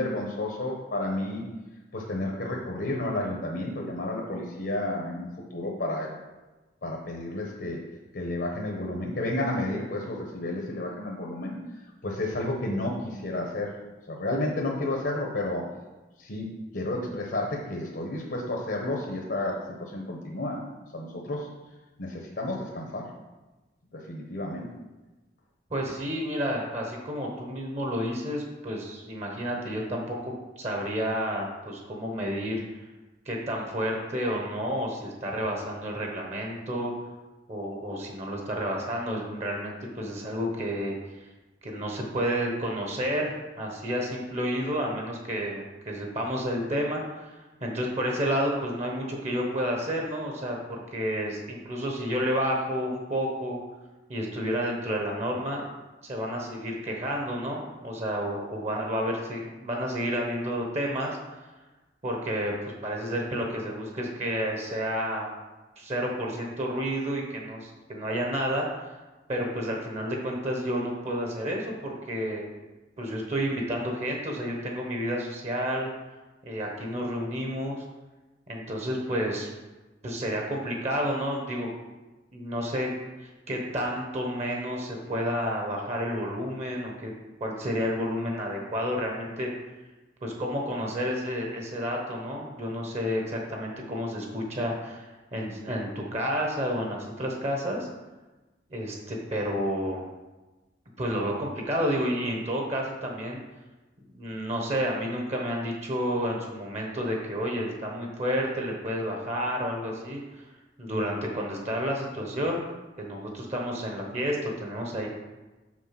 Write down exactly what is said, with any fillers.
vergonzoso para mí, pues tener que recurrir, ¿no?, al ayuntamiento, llamar a la policía en un futuro para, para pedirles que, que le bajen el volumen, que vengan a medir pues los decibeles y le bajen el volumen, pues es algo que no quisiera hacer. O sea, realmente no quiero hacerlo, pero sí quiero expresarte que estoy dispuesto a hacerlo si esta situación continúa. O sea, nosotros necesitamos descansar, definitivamente. Pues sí, mira, así como tú mismo lo dices, pues imagínate, yo tampoco sabría pues cómo medir qué tan fuerte o no, o si está rebasando el reglamento o, o si no lo está rebasando. Realmente pues es algo que, que no se puede conocer así a simple oído, a menos que, que sepamos el tema. Entonces por ese lado pues no hay mucho que yo pueda hacer, ¿no? O sea, porque incluso si yo le bajo un poco y estuviera dentro de la norma, se van a seguir quejando, ¿no? O sea, o, o van, va a haber, van a seguir habiendo temas, porque pues parece ser que lo que se busca es que sea cero por ciento ruido y que no, que no haya nada, pero pues al final de cuentas yo no puedo hacer eso, porque pues yo estoy invitando gente, o sea, yo tengo mi vida social, eh, aquí nos reunimos, entonces pues, pues sería complicado, ¿no? Digo, no sé qué tanto menos se pueda bajar el volumen o qué, cuál sería el volumen adecuado realmente, pues cómo conocer ese, ese dato, ¿no? Yo no sé exactamente cómo se escucha en, en tu casa o en las otras casas, este, pero pues lo veo complicado, digo, y en todo caso también, no sé, a mí nunca me han dicho en su momento de que, oye, está muy fuerte, le puedes bajar o algo así. Durante cuando está la situación, que nosotros estamos en la fiesta, tenemos ahí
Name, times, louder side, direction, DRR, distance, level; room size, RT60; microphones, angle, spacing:
voice 1, 0.0-1.4 1.9-6.1 6.8-7.8 8.1-11.6 12.0-13.7 14.1-15.7 16.2-16.5 16.7-20.6 20.9-21.5 22.0-23.1 23.9-24.7, left 1 dB, 65° left, 0 dB, 1.0 m, -31 dB
voice 2, 25.7-32.6 33.2-36.9 37.5-41.3 41.6-47.3 47.6-53.6 54.1-55.6 56.0-61.2 62.0-62.5 62.8-65.3 65.8-68.9 69.3-72.4 73.0-75.9 76.4-77.8 78.5-79.5 80.0-81.7 82.3-82.9 83.2-87.1 87.4-89.5 90.2-97.9 98.7-100.0 101.0-103.4 104.1-110.4 110.8-112.6 113.0-115.1, equal, 40° right, 0 dB, 1.2 m, -30 dB
6.4 x 4.5 x 5.9 m, 1.1 s
head